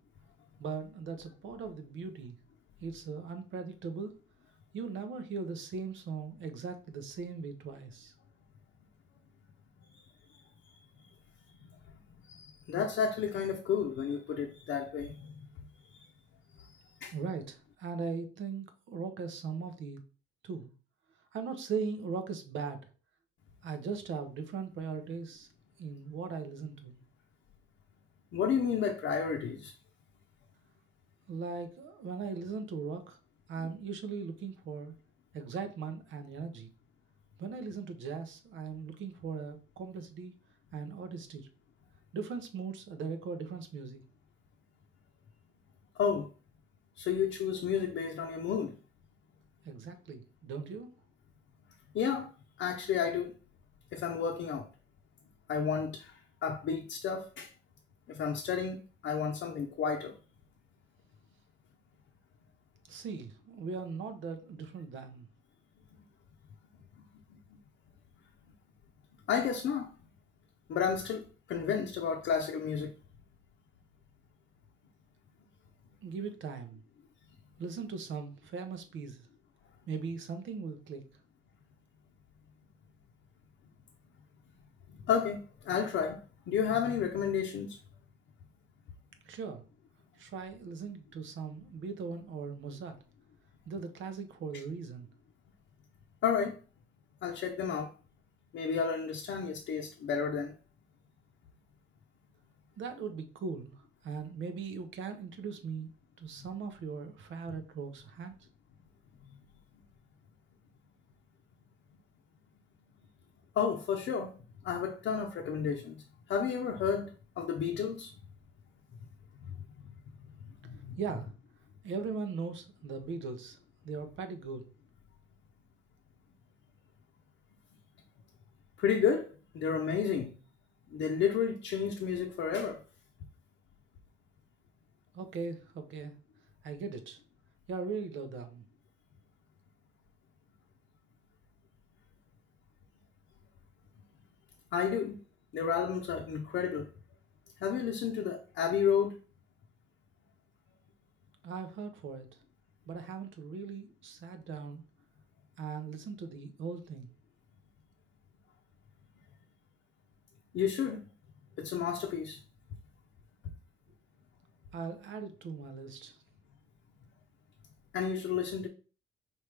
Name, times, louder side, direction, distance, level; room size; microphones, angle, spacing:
voice 1, 0.6-2.4 2.8-4.1 4.7-8.1 17.1-20.0 20.4-20.7 21.3-22.8 23.6-25.5 25.8-27.0 31.3-33.2 33.5-34.9 35.3-36.7 37.4-40.3 40.7-41.5 42.1-44.0 49.6-50.9 62.9-65.3 76.0-76.8 77.6-79.3 79.9-81.0 89.2-89.6 90.2-93.0 93.7-95.1 102.8-103.7 104.0-105.9 106.2-108.3 121.0-121.3 121.8-123.6 123.8-124.6 135.1-136.1 136.6-137.2 137.7-138.6 151.4-152.3 152.9-154.8 155.6-157.1 164.7-166.2, right 5 dB, 75° right, 0.8 m, -39 dB
voice 2, 12.3-15.3 16.6-16.7 17.0-17.1 28.3-29.7 33.6-33.7 46.0-46.3 47.0-48.7 51.9-52.3 52.6-53.3 53.9-54.7 55.5-56.1 56.4-57.5 58.1-58.8 59.0-60.1 69.3-69.9 70.7-72.9 85.1-86.2 86.5-87.8 96.2-96.5 97.2-97.9 98.5-100.5 106.4-106.5 109.2-109.4 113.6-114.3 114.6-116.0 116.3-117.1 117.4-118.1 119.4-121.0 128.8-130.4 130.9-132.8 144.7-145.2 145.5-146.9 147.6-149.1 160.5-161.0 161.6-162.4 167.9-168.7, left 7 dB, 65° left, 0.6 m, -32 dB
4.4 x 3.2 x 3.3 m
cardioid pair, 90°, 20 cm